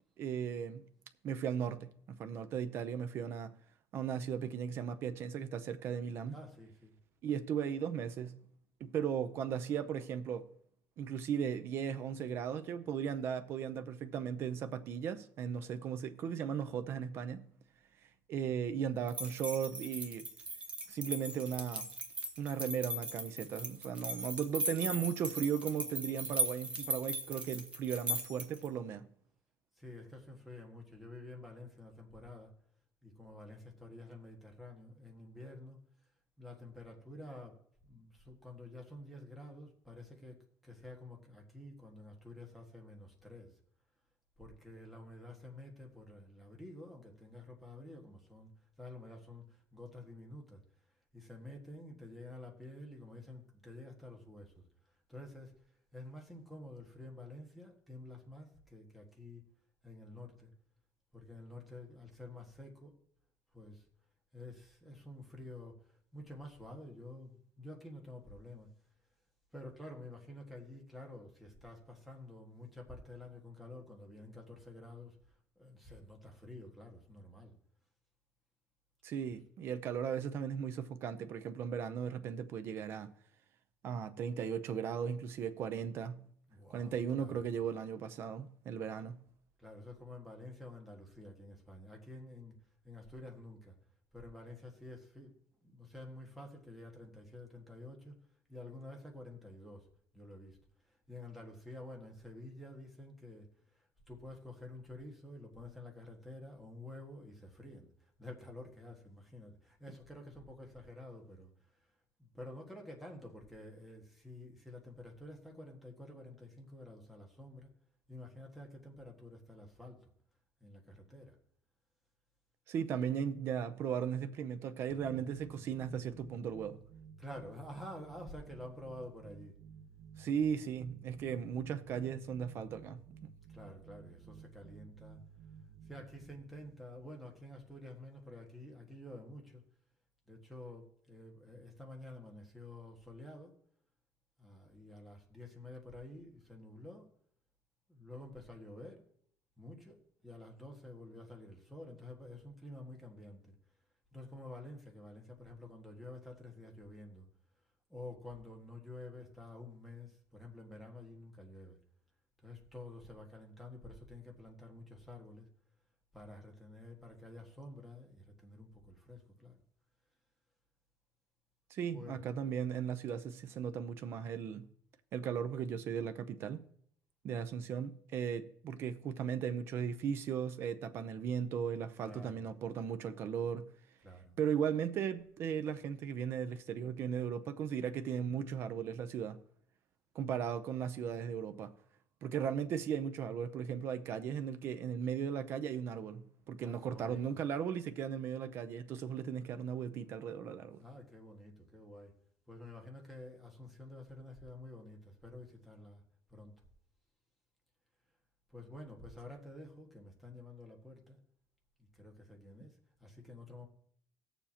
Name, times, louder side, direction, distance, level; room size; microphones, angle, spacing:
voice 1, 0.2-0.8 1.2-3.5 3.9-6.4 7.2-8.4 8.8-10.5 11.0-17.5 18.3-20.3 20.9-21.9 22.4-29.1 79.0-83.1 83.8-86.2 86.7-89.2 122.7-126.8 130.2-133.0 171.7-174.7 175.1-176.6 177.2-183.7 184.4-189.4 190.1-191.7 192.2-200.8, right 8 dB, 45° right, 0.6 m, -37 dB
voice 2, 6.3-7.0 29.8-32.5 33.0-35.8 36.4-37.6 37.8-43.6 44.4-48.5 48.8-50.6 51.1-54.7 55.1-55.5 55.9-59.5 59.8-60.5 61.1-63.0 63.5-63.8 64.3-68.7 69.5-75.2 75.6-77.5 86.5-87.5 89.6-92.5 92.8-93.8 94.1-95.4 95.6-98.2 98.5-99.9 100.1-100.6 100.8-107.9 108.2-111.5 112.2-117.7 118.1-120.1 120.6-121.4 127.2-129.6 133.5-135.2 135.9-139.6 140.3-143.6 144.4-147.1 147.9-149.0 149.6-153.5 154.1-157.3 157.9-161.8 162.4-165.5 166.1-169.6 171.9-172.2 182.0-182.5 184.0-184.4 196.6-197.4 200.8-202.2 202.5-206.0 206.3-206.6 208.5-211.2 211.8-213.7, left 2 dB, ahead, 1.6 m, -50 dB
sound 1, 19.1-28.7, right 1 dB, 20° right, 1.0 m, -38 dB
sound 2, 124.9-138.1, right 7 dB, 80° right, 1.0 m, -54 dB
18.0 x 7.1 x 2.9 m
cardioid pair, 175°, 5 cm